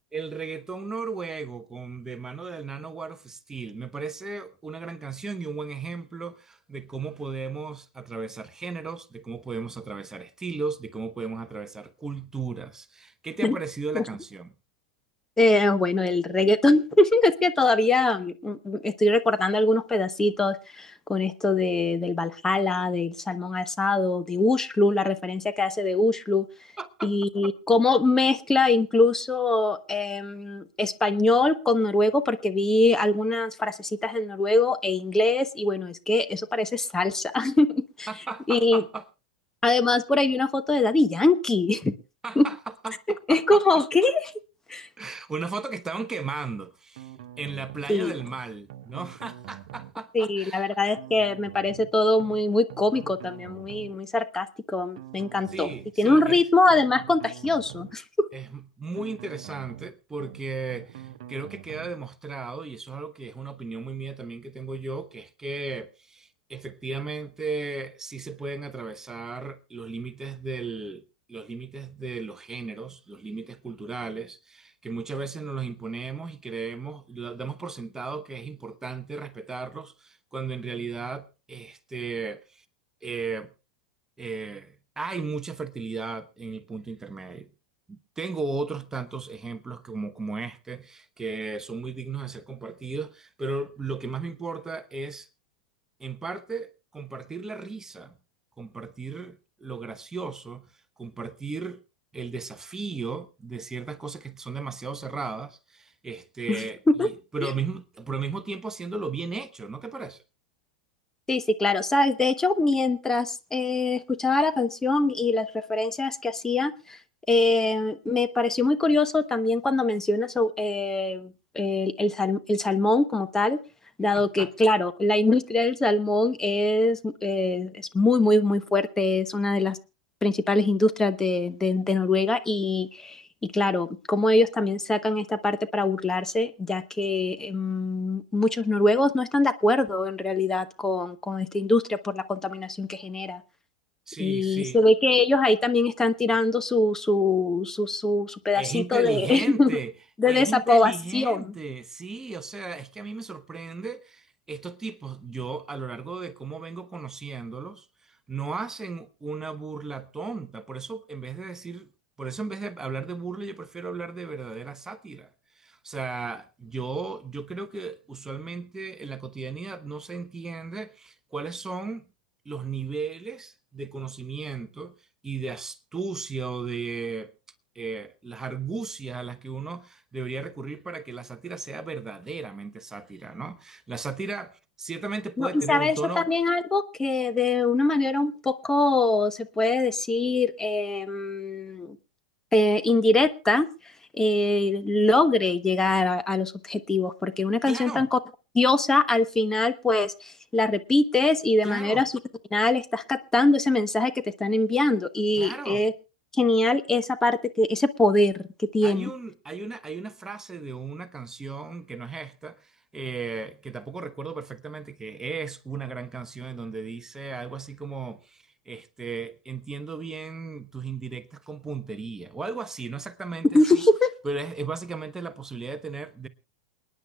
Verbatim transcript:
El reggaetón noruego con De mano del Nanowar of Steel me parece una gran canción y un buen ejemplo de cómo podemos atravesar géneros, de cómo podemos atravesar estilos, de cómo podemos atravesar culturas. ¿Qué te ha parecido la canción? Eh, bueno, el reggaetón, es que todavía mm, mm, estoy recordando algunos pedacitos con esto de, del Valhalla, del salmón asado, de Ushlu, la referencia que hace de Ushlu, y cómo mezcla incluso em, español con noruego, porque vi algunas frasecitas en noruego e inglés, y bueno, es que eso parece salsa. Y además por ahí vi una foto de Daddy Yankee. Es como, ¿qué? Una foto que estaban quemando en la playa Sí, del mal, ¿no? sí, la verdad es que me parece todo muy, muy cómico también, muy, muy sarcástico, me encantó. Sí, Y tiene un sí, es, ritmo además contagioso. es muy interesante porque creo que queda demostrado, y eso es algo que es una opinión muy mía también que tengo yo, que es que efectivamente sí se pueden atravesar los límites del, los límites de los géneros, los límites culturales, que muchas veces nos los imponemos y creemos, lo damos por sentado que es importante respetarlos, cuando en realidad este, eh, eh, hay mucha fertilidad en el punto intermedio. Tengo otros tantos ejemplos como, como este que son muy dignos de ser compartidos, pero lo que más me importa es, en parte, compartir la risa, compartir lo gracioso, compartir el desafío de ciertas cosas que son demasiado cerradas, este, y- pero, al mismo, pero al mismo tiempo haciéndolo bien hecho, ¿no te parece? Sí, sí, claro. Sabes, de hecho, mientras eh, escuchaba la canción y las referencias que hacía, eh, me pareció muy curioso también cuando menciona so- eh, el, el sal- el salmón como tal, dado que, claro, la industria del salmón es, eh, es muy, muy, muy fuerte, es una de las principales industrias de, de- de Noruega y, y claro, como ellos también sacan esta parte para burlarse, ya que em, muchos noruegos no están de acuerdo en realidad con, con esta industria por la contaminación que genera. Sí, Y se sí. ve que ellos ahí también están tirando su, su, su, su, su Es pedacito de, inteligente, de es desaprobación. inteligente, sí, o sea, es que a mí me sorprende estos tipos, yo a lo largo de cómo vengo conociéndolos, no hacen una burla tonta, por eso en vez de decir, por eso en vez de hablar de burla, yo prefiero hablar de verdadera sátira. O sea, yo, yo creo que usualmente en la cotidianidad no se entiende cuáles son los niveles de conocimiento y de astucia o de eh, las argucias a las que uno debería recurrir para que la sátira sea verdaderamente sátira, ¿no? La sátira ciertamente No, puede y tener un sabes, eso tono, también algo que de una manera un poco se puede decir em, eh, indirecta, eh, logre llegar a, a los objetivos, porque una canción tan claro, contagiosa al final pues la repites y de manera claro, subliminal estás captando ese mensaje que te están enviando y claro. es genial esa parte, que ese poder que Hay tiene. un, hay una, hay una frase de una canción que no es esta, eh, que tampoco recuerdo perfectamente, que es una gran canción en donde dice algo así como, este, entiendo bien tus indirectas con puntería, o algo así, no exactamente así, pero es, es básicamente la posibilidad de tener, de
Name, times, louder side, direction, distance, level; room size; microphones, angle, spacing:
voice 1, 0.1-14.5 26.8-27.1 27.4-27.5 38.1-39.0 42.2-42.6 42.8-43.6 45.0-50.7 55.5-56.4 58.3-71.0 71.3-82.6 83.0-83.5 84.2-87.5 87.9-95.3 96.0-98.1 98.6-100.7 101.0-101.8 102.1-110.2 124.1-124.5 144.1-144.8 148.5-149.9 150.3-161.9 162.2-165.3 165.5-172.0 172.4-174.9 175.2-177.3 177.7-186.3 197.7-198.1 201.6-202.0 205.3-205.8 208.8-223.8 224.2-226.3, right 4 dB, 15° right, 0.9 m, -35 dB
voice 2, 15.4-26.4 27.0-37.7 38.0-38.1 38.5-38.8 39.6-41.9 42.4-42.5 43.3-44.3 44.7-44.9 47.9-48.1 50.1-55.7 56.0-58.3 106.5-107.1 107.4-107.5 111.3-117.0 117.3-123.6 124.0-129.8 130.2-143.4 144.2-149.8 150.2-151.5 185.4-192.0 192.5-193.7 194.2-198.2 198.5-202.1 202.5-204.1 204.4-205.9 206.3-209.1 223.5-224.1, left 2 dB, 10° left, 0.9 m, -23 dB
sound 1, 47.0-47.9 48.2-48.4 48.7-49.9 51.0-51.9 52.2-52.4 52.7-53.9 55.0-55.9 56.2-56.4 56.7-57.9 59.0-59.9 60.2-60.4 60.7-61.9, right 13 dB, 65° right, 1.0 m, -43 dB
28.5 x 10.0 x 2.3 m
hypercardioid pair, 100°, 4 cm